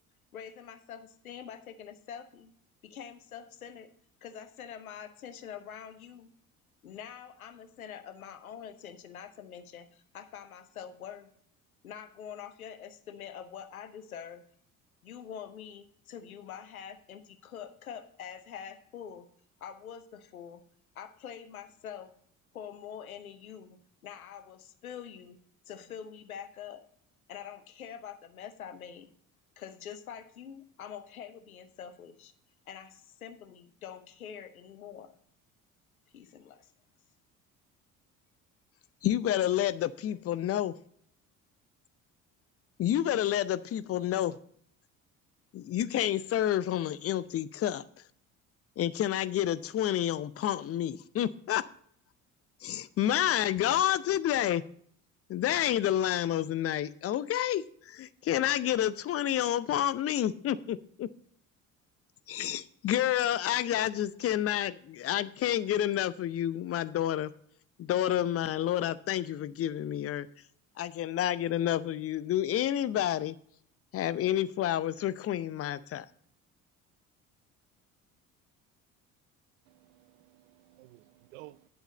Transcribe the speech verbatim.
Raising my self-esteem by taking a selfie. Became self-centered because I centered my attention around you. Now I'm the center of my own attention, not to mention I find my self-worth. Not going off your estimate of what I deserve. You want me to view my half-empty cup, cup as half full. I was the fool. I played myself, pour more into you. Now I will spill you to fill me back up. And I don't care about the mess I made. Because just like you, I'm okay with being selfish. And I simply don't care anymore. Peace and blessings. You better let the people know. You better let the people know. You can't serve from an empty cup. And can I get a twenty on Pump Me? My God, today. That ain't the line of the night. Okay. Can I get a twenty on Pump Me? Girl, I, I just cannot, I can't get enough of you, my daughter. Daughter of mine. Lord, I thank you for giving me her. I cannot get enough of you. Do anybody have any flowers for Queen Mata? Dope.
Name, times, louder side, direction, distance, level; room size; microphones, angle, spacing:
voice 1, 0.3-2.5 2.8-3.9 4.2-6.3 6.8-11.3 11.8-14.4 15.0-19.3 19.6-20.6 20.9-22.1 22.5-23.8 24.0-25.4 25.7-26.8 27.3-29.1 29.6-32.3 32.7-35.2 36.1-36.7, left 8 dB, 80° left, 0.9 m, -45 dB
voice 2, 39.0-40.7 42.8-44.4 45.5-47.8 48.8-51.6 52.6-54.6 55.3-61.1 62.3-67.3 67.8-70.3 70.8-73.4 73.9-76.0, left 11 dB, 35° left, 0.6 m, -29 dB
voice 3, 79.7-81.7, right 18 dB, 65° right, 0.5 m, -54 dB
9.7 x 8.0 x 4.0 m
figure-of-eight pair, 55°, 42 cm